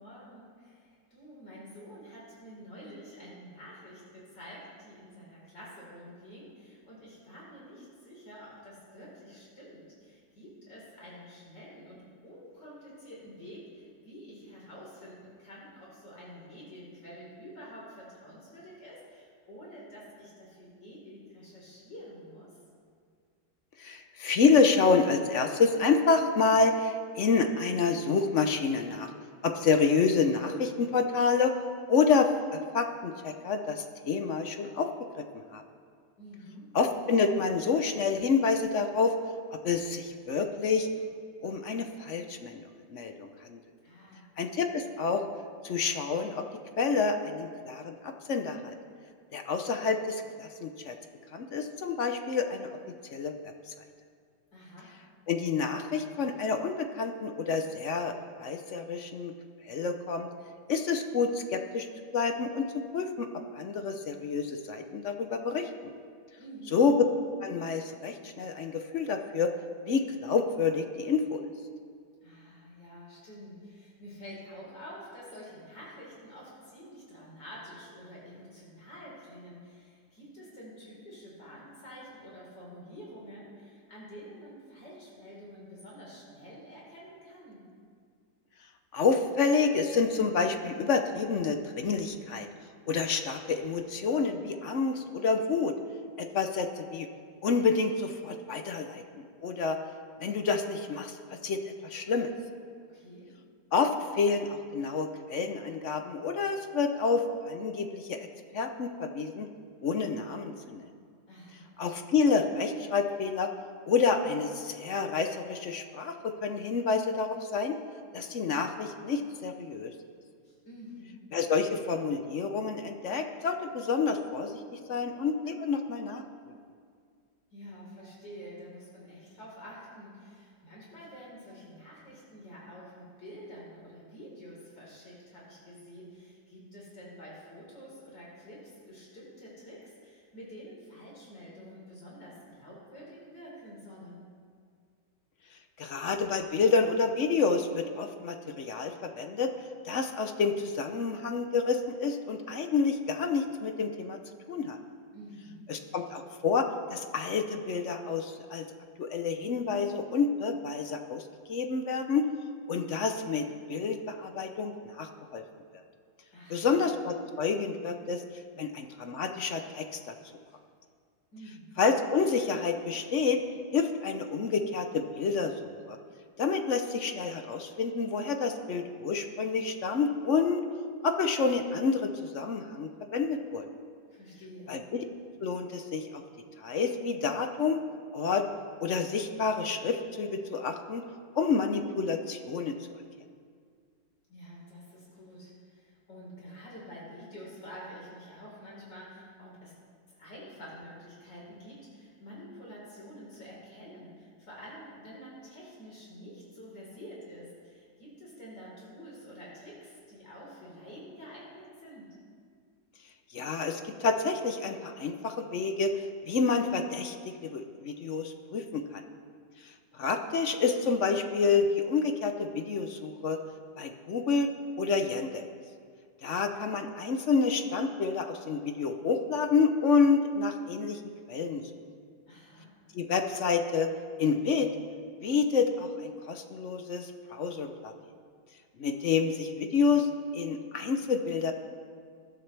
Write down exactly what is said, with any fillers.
Morgen. Du, mein Sohn hat mir neulich eine Nachricht gezeigt, die in seiner Klasse rumging, und ich war mir nicht sicher, ob das wirklich stimmt. Gibt es einen schnellen und unkomplizierten Weg, wie ich herausfinden kann, ob so eine Medienquelle überhaupt vertrauenswürdig ist, ohne dass ich dafür ewig recherchieren muss? Viele schauen als erstes einfach mal in einer Suchmaschine nach, ob seriöse Nachrichtenportale oder äh, Faktenchecker das Thema schon aufgegriffen haben. Mhm. Oft findet man so schnell Hinweise darauf, ob es sich wirklich um eine Falschmeldung Meldung handelt. Ah, Ein Tipp ist auch zu schauen, ob die Quelle einen klaren Absender hat, der außerhalb des Klassenchats bekannt ist, zum Beispiel eine offizielle Webseite. aha. Wenn die Nachricht von einer unbekannten oder sehr reißerischen Quelle kommt, ist es gut, skeptisch zu bleiben und zu prüfen, ob andere seriöse Seiten darüber berichten. Mhm. So bekommt man meist recht schnell ein Gefühl dafür, wie glaubwürdig die Info ist. Ah, ja, stimmt. Mir fällt auch auf, dass solche Nachrichten oft ziemlich dramatisch oder emotional klingen. Gibt es denn typische Warnzeichen oder Formulierungen, an denen man Falschmeldungen besonders schnell erkennen kann? Auffällig sind zum Beispiel übertriebene Dringlichkeit oder starke Emotionen wie Angst oder Wut. Etwa Sätze wie unbedingt sofort weiterleiten oder wenn du das nicht machst, passiert etwas Schlimmes. Okay. Oft fehlen auch genaue Quellenangaben oder es wird auf angebliche Experten verwiesen, ohne Namen zu nennen. Aha. Auch viele Rechtschreibfehler oder eine sehr reißerische Sprache können Hinweise darauf sein, dass die Nachricht nicht seriös ist. Mhm. Wer solche Formulierungen entdeckt, sollte besonders vorsichtig sein und lieber nochmal nachprüfen. Ja, verstehe. Da muss man echt drauf achten. Manchmal werden solche Nachrichten ja auch mit Bildern oder Videos verschickt, habe ich gesehen. Gibt es denn bei Fotos oder Clips bestimmte Tricks, mit denen Falschmeldungen besonders glaubwürdig wirken sollen? Gerade bei Bildern oder Videos wird oft Material verwendet, das aus dem Zusammenhang gerissen ist und eigentlich gar nichts mit dem Thema zu tun hat. Mhm. Es kommt auch vor, dass alte Bilder aus, als aktuelle Hinweise und Beweise ausgegeben werden und das mit Bildbearbeitung nachgeholfen wird. Ach, Besonders überzeugend wirkt es, wenn ein dramatischer Text dazu kommt. mhm. Falls Unsicherheit besteht, hilft eine umgekehrte Bildersuche. Damit lässt sich schnell herausfinden, woher das Bild ursprünglich stammt und ob es schon in anderen Zusammenhängen verwendet wurde. Verstehe. Bei Videos lohnt es sich, auf Details wie Datum, Ort oder sichtbare Schriftzüge zu achten, um Manipulationen zu erkennen. Ja, das ist gut. Und gerade bei Videos frage ich mich auch manchmal, ob es einfach Möglichkeiten gibt, Manipulationen zu erkennen. Vor allem, wenn man technisch nicht so versiert ist. Gibt es denn da Tools oder Tricks, die auch für Laien geeignet sind? Ja, es gibt tatsächlich ein paar einfache Wege, wie man verdächtige Videos prüfen kann. Praktisch ist zum Beispiel die umgekehrte Videosuche bei Google oder Yandex. Da kann man einzelne Standbilder aus dem Video hochladen und nach ähnlichen Quellen suchen. Aha. Die Webseite Invid bietet auch ein kostenloses Browser-Plugin, mit dem sich Videos in Einzelbilder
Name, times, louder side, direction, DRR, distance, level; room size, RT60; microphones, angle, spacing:
voice 1, 0.0-12.0 12.2-22.5 36.2-36.7 43.8-44.2 54.5-54.9 66.4-66.8 72.2-87.6 102.9-103.3 111.3-111.7 120.4-121.2 127.5-144.3 155.1-155.7 166.3-166.8 170.5-170.6 171.3-171.7 184.1-184.7 194.3-199.7 200.1-212.1 232.3-232.7, equal, 85° left, -5 dB, 5.0 m, -48 dB
voice 2, 23.8-29.1 29.4-31.5 31.9-34.9 35.2-35.6 36.7-39.1 39.5-40.9 41.4-43.6 44.4-45.2 45.6-46.4 46.8-48.7 49.3-51.0 51.3-52.7 53.1-53.4 53.7-53.8 55.3-59.3 59.7-60.3 60.7-61.9 62.1-62.7 62.9-63.3 63.5-65.9 66.7-67.0 67.4-69.5 69.8-71.4 88.9-92.5 92.9-95.7 96.2-97.1 97.4-99.8 100.2-102.3 103.7-108.3 108.5-109.5 109.8-110.8 111.8-113.5 113.9-117.8 118.1-119.9 121.3-126.2 145.8-149.5 149.8-154.2 154.5-154.8 155.7-158.7 159.0-161.2 161.5-162.2 162.7-165.4 166.5-168.2 168.6-170.1 171.8-173.4 173.7-176.0 176.4-180.6 181.0-183.7 184.7-185.0 185.4-186.2 186.6-187.8 188.1-188.5 188.8-191.0 191.3-192.8 213.3-215.9 216.2-219.0 220.0-223.4 223.8-224.5 224.8-225.4 226.2-231.0 231.3-231.6 232.9-233.9 234.2-234.7 235.2-237.9 238.8-241.5, left 5 dB, 55° left, 6 dB, 0.9 m, -28 dB
20.5 x 11.5 x 3.4 m, 2.1 s
omnidirectional pair, 1.9 m